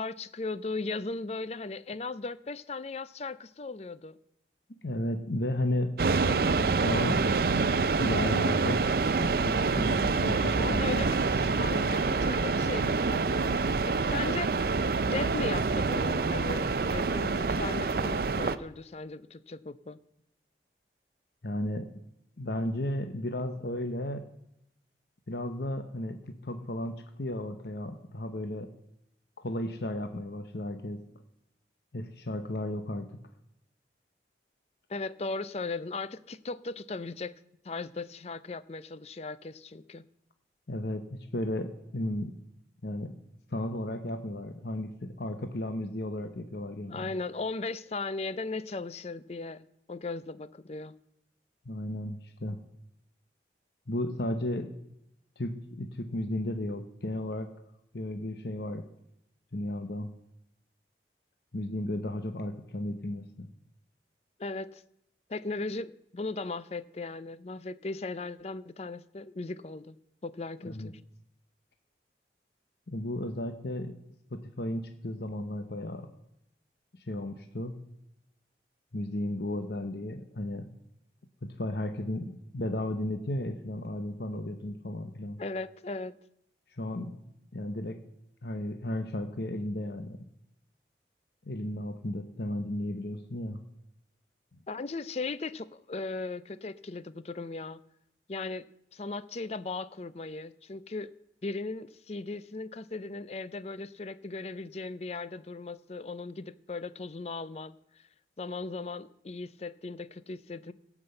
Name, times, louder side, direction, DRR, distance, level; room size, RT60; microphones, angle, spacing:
voice 1, 0.0-4.2 10.4-13.6 13.8-20.0 34.9-37.3 37.6-40.0 46.9-50.9 64.4-64.8 65.3-70.0 70.2-71.0 85.4-86.2 94.7-97.8 98.3-101.1 101.4-108.0 108.4-110.7, left 3 dB, 35° left, 16 dB, 0.5 m, -37 dB
voice 2, 4.8-5.9 6.7-7.2 8.0-8.9 9.2-11.1 21.4-21.9 22.4-24.3 25.3-28.7 29.4-31.0 31.9-33.1 40.7-42.3 42.8-43.2 43.5-47.1 51.7-52.6 53.9-54.7 55.4-57.5 57.9-58.8 59.5-60.1 61.5-63.5 70.6-70.9 72.9-73.9 74.3-76.1 77.1-77.7 78.9-80.7 81.4-85.4 86.8-87.1 87.5-88.0 88.4-90.2 91.4-93.6, left 1 dB, 65° left, 7 dB, 0.9 m, -34 dB
sound 1, 6.0-18.6, right 4 dB, 55° right, 0.5 m, -27 dB
17.0 x 6.0 x 7.8 m, 0.81 s
head